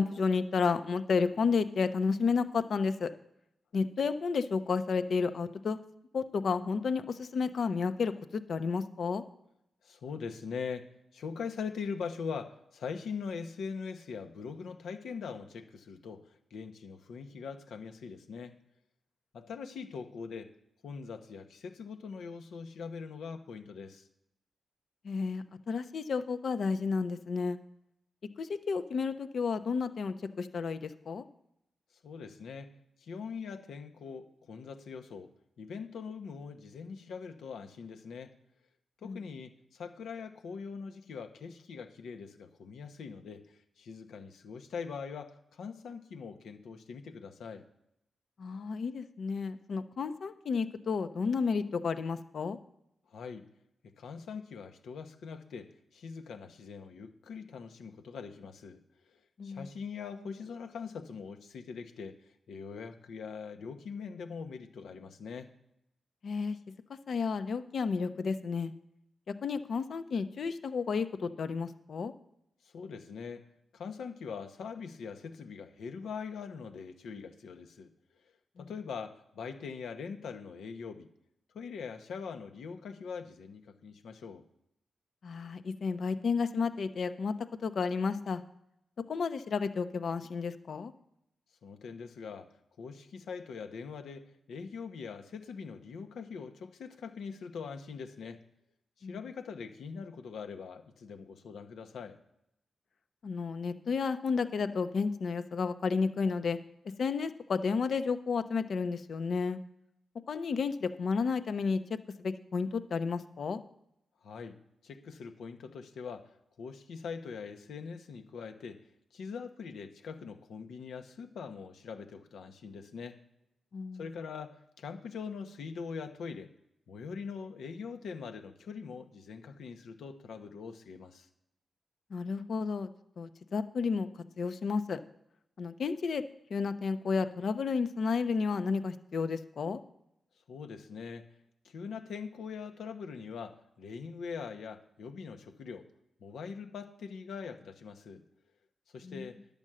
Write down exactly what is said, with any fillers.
キャンプ場に行ったら思ったより混んでいて楽しめなかったんです。ネットや本で紹介されているアウトドアスポットが本当におすすめか見分けるコツってありますか？そうですね。紹介されている場所は、最新の エスエヌエス やブログの体験談をチェックすると、現地の雰囲気がつかみやすいですね。新しい投稿で混雑や季節ごとの様子を調べるのがポイントです。えー、新しい情報が大事なんですね。行く時期を決めるときはどんな点をチェックしたらいいですか？そうですね。気温や天候、混雑予想、イベントの有無を事前に調べると安心ですね。特うん。に桜や紅葉の時期は景色が綺麗ですが混みやすいので、静かに過ごしたい場合は閑散期も検討してみてください。ああ、いいですね。その閑散期に行くとどんなメリットがありますか？はい。え閑散期は人が少なくて静かな自然をゆっくり楽しむことができます。写うん。真や星空観察も落ち着いてできて、え予約や料金面でもメリットがありますね。えー、静かさや料金は魅力ですね。逆に閑散期に注意した方がいいことってありますか？そうですね。閑散期はサービスや設備が減る場合があるので注意が必要です。例えうん。ば、売店やレンタルの営業日、トイレやシャワーの利用可否は事前に確認しましょう。ああ、以前売店が閉まっていて困ったことがありました。どこまで調べておけば安心ですか？その点ですが、公式サイトや電話で営業日や設備の利用可否を直接確認すると安心ですね。調べうん。方で気になることがあれば、いつでもご相談ください。あの、ネットや本だけだと現地の様子がわかりにくいので、エスエヌエス とか電話で情報を集めてるんですよね。他に現地で困らないためにチェックすべきポイントってありますか？はい。チェックするポイントとしては、公式サイトや エスエヌエス に加えて、地図アプリで近くのコンビニやスーパーも調べておくと安心ですね。それうん。から、キャンプ場の水道やトイレ、最寄りの営業店までの距離も事前確認するとトラブルを防げます。なるほど。ちょっと地図アプリも活用します。あの、現地で急な天候やトラブルに備えるには何が必要ですか？そうですね。急な天候やトラブルには、レインウェアや予備の食料、モバイルバッテリーが役立ちます。そしうん。て、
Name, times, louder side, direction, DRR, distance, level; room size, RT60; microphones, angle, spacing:
voice 1, 0.0-3.1 3.7-5.8 6.1-9.2 25.0-27.6 28.4-31.2 39.0-39.2 48.4-52.6 59.4-59.7 66.2-66.6 67.1-68.7 69.4-72.1 78.6-78.7 85.2-87.3 87.6-88.4 89.1-90.9 99.0-99.2 103.2-106.6 107.0-109.6 110.3-111.8 112.2-113.6 123.7-124.1 132.1-132.9 133.2-134.1 134.4-135.0 135.6-136.2 136.5-139.8 149.0-149.3, left 5 dB, 65° left, 10 dB, 0.8 m, -32 dB
voice 2, 9.8-18.5 19.3-20.5 20.8-24.1 32.0-32.7 33.0-35.3 35.6-38.3 39.0-47.6 53.1-53.5 53.8-58.8 59.1-59.2 59.4-62.2 62.5-65.5 72.6-73.4 73.7-77.9 78.6-81.1 81.5-84.4 91.6-92.5 92.8-98.4 99.0-102.2 114.2-114.6 114.8-116.3 116.6-118.8 119.1-123.2 124.0-126.5 126.9-131.3 140.5-141.3 141.6-145.9 146.2-148.2 148.9-149.4, left 5 dB, 90° left, 6 dB, 1.0 m, -42 dB
10.5 x 5.2 x 7.5 m, 0.81 s
cardioid pair, 70°, 0 cm